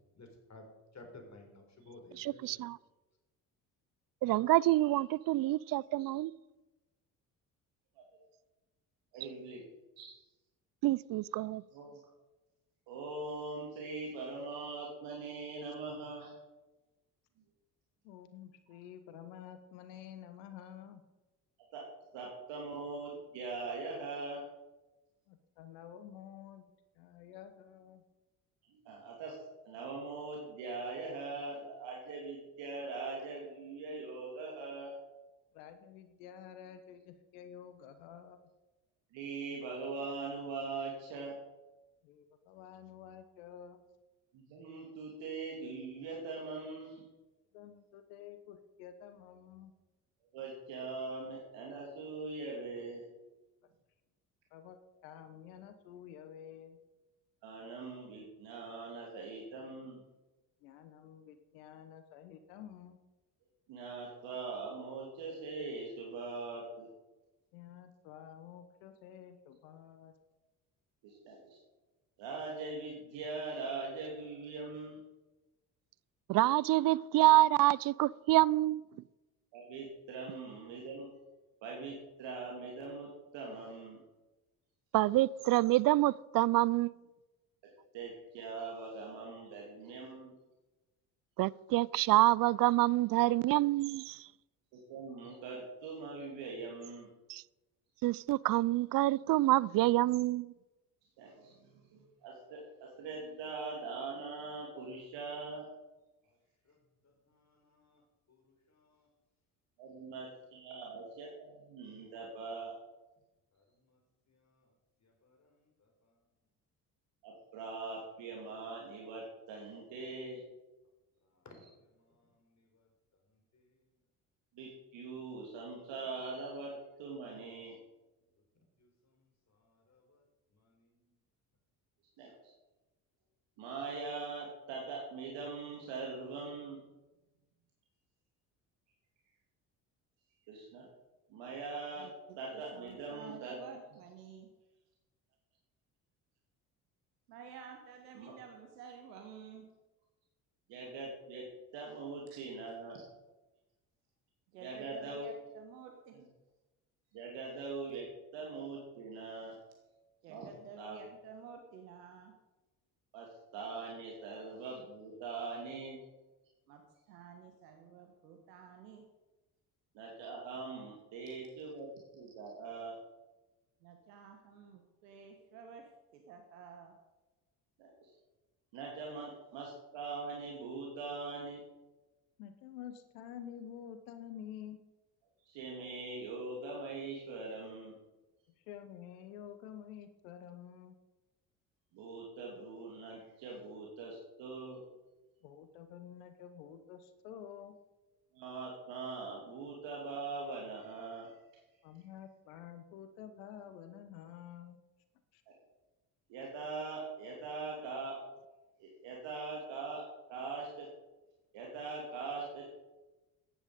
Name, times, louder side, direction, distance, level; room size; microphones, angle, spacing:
voice 1, 0.1-0.7 0.9-2.5 106.6-109.1 113.5-114.0 114.3-114.7 115.0-116.2 121.2-122.9 123.3-123.9 128.4-128.5 128.8-130.2 130.5-131.1, left 2 dB, 35° left, 4.2 m, -59 dB
voice 2, 2.2-2.8 4.2-6.3 10.8-11.6 76.3-78.8 84.9-86.9 91.4-94.3 97.3-97.4 98.0-100.5, right 17 dB, 50° right, 0.5 m, -27 dB
voice 3, 9.1-9.6 10.0-10.2 11.7-12.0 12.9-16.4 21.7-21.8 22.1-24.4 28.7-29.3 29.6-35.0 39.1-41.4 44.3-47.1 50.3-53.0 57.4-60.0 63.7-66.9 71.0-71.6 72.2-75.0 79.5-81.1 81.6-84.0 87.9-90.3 94.7-97.1 101.2-105.7 109.8-112.7 117.2-120.4 124.5-127.8 132.2-132.5 133.6-136.8 140.5-140.9 141.3-142.1 142.4-143.6 148.1-148.3 150.7-151.4 151.7-153.0 154.6-155.3 156.1-156.2 157.1-159.5 160.3-160.5 160.8-161.0 163.1-166.0 169.9-171.9 172.1-173.0 177.8-177.9 178.7-181.6 185.4-187.9 191.9-194.8 198.3-201.3 206.3-208.2 208.8-210.0 210.3-210.9 211.5-212.6, right 3 dB, 65° right, 2.9 m, -42 dB
voice 4, 18.0-21.0 25.3-26.7 27.0-28.0 35.5-38.5 42.0-43.8 47.5-49.7 54.5-56.8 60.6-63.0 67.5-70.1 182.4-184.8 188.7-191.0 195.4-197.8 201.8-204.8 205.3-205.4, left 10 dB, 75° left, 1.1 m, -50 dB
voice 5, 142.5-144.5 147.3-149.7 152.3-152.4 154.5-156.1 160.2-162.3 166.7-169.0 173.8-176.9, right 6 dB, 80° right, 1.5 m, -51 dB
14.5 x 10.0 x 5.2 m
hypercardioid pair, 55°, 47 cm